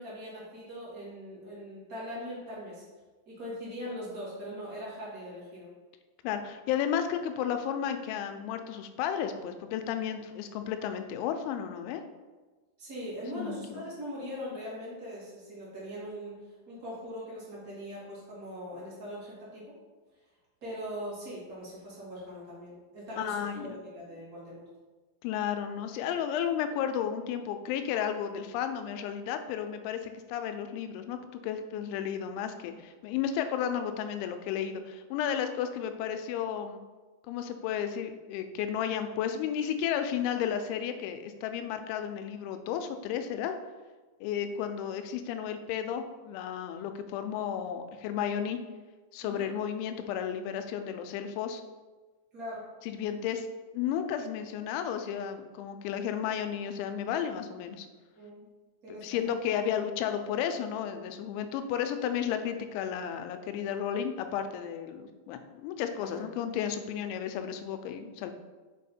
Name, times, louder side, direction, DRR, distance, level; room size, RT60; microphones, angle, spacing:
voice 1, 0.0-2.8 3.2-5.7 12.8-16.4 16.7-19.6 20.6-24.6 49.2-49.5 52.3-52.7 58.2-58.4 58.8-59.2 66.0-66.2, equal, 35° right, -8 dB, 1.4 m, -41 dB
voice 2, 6.2-12.0 13.4-13.8 23.2-23.8 25.2-36.8 37.3-43.6 44.2-48.6 49.1-51.6 52.8-53.5 53.7-57.9 59.0-68.3, left 9 dB, 85° left, 8 dB, 2.9 m, -33 dB
6.6 x 4.6 x 4.2 m, 1.3 s
omnidirectional pair, 5.4 m